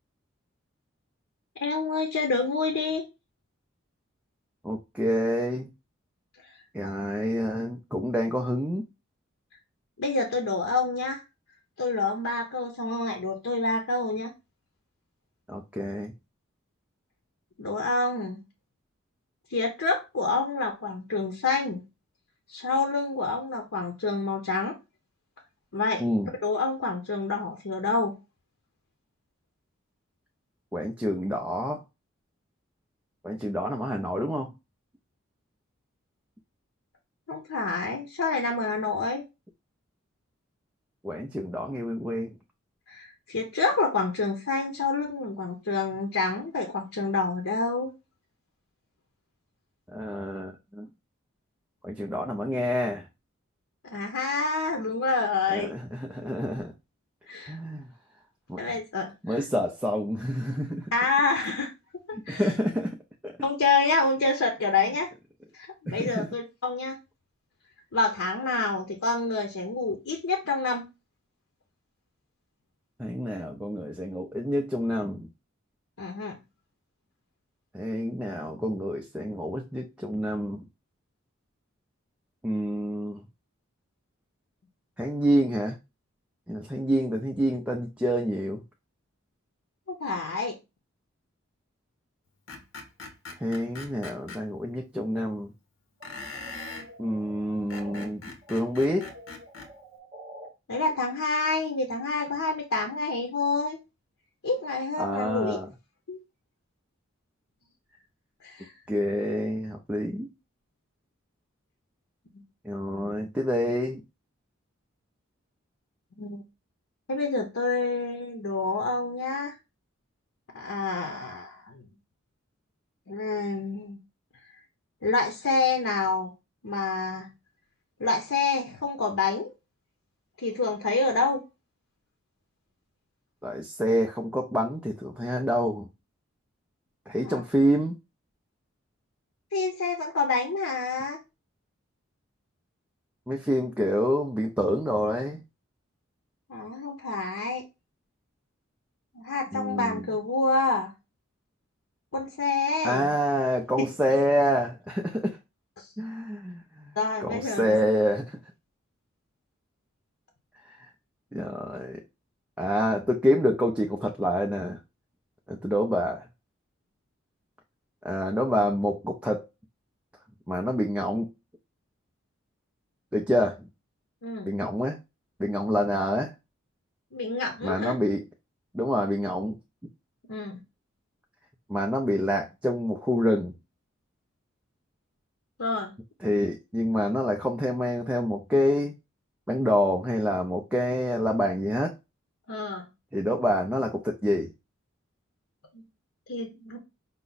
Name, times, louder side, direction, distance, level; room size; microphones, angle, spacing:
voice 1, 1.6-3.0 6.4-6.5 10.0-11.2 11.8-14.3 17.6-18.4 19.5-21.8 22.5-24.8 25.7-26.0 26.4-28.1 37.3-39.2 42.9-47.9 53.8-55.7 57.3-57.5 58.6-59.4 60.9-61.7 62.1-62.5 63.4-65.1 65.5-67.0 67.9-70.9 76.0-76.4 89.9-90.5 100.7-103.8 104.4-105.6 106.1-106.2 108.4-108.7 112.9-113.2 116.2-116.4 117.1-119.6 120.5-121.9 123.1-124.0 125.0-126.3 126.6-127.3 128.0-129.5 130.4-131.4 137.2-137.4 139.5-141.2 146.5-147.6 149.1-150.9 152.1-153.1 153.8-153.9 155.8-155.9 157.0-157.8 174.2-174.5 177.1-178.0 180.3-180.6 185.6-185.9 192.5-192.9 195.7-195.8 196.3-196.8, left 3 dB, 90° left, 0.7 m, -28 dB
voice 2, 4.6-5.7 6.7-8.8 15.5-16.1 26.0-26.3 30.7-31.8 33.2-34.5 41.0-42.3 49.9-50.9 51.8-53.1 55.5-56.7 57.5-57.9 58.5-58.6 59.2-60.9 62.1-63.0 63.2-63.4 65.9-66.3 73.0-75.3 77.7-80.7 82.4-83.2 85.0-85.8 86.5-88.6 93.4-95.5 97.0-98.2 98.5-99.1 105.0-105.7 108.9-110.3 112.6-114.0 133.4-135.9 137.1-138.0 143.3-145.4 149.5-150.0 152.8-155.4 156.0-156.9 157.2-158.4 160.7-160.9 161.3-162.0 162.6-164.8 165.5-166.3 168.0-169.4 170.5-171.3 173.1-173.6 174.5-175.0 175.4-176.3 177.6-178.2 178.7-179.6 181.7-183.5 186.2-188.9 189.5-191.9 193.1-194.5, equal, 5° right, 0.4 m, -27 dB
Screech, 92.5-94.4 96.0-96.9 97.5-99.7, left 3 dB, 70° left, 1.1 m, -41 dB
sound 1, 96.0-98.1 98.4-100.5, right 1 dB, 30° right, 0.9 m, -47 dB
5.7 x 2.1 x 3.9 m
head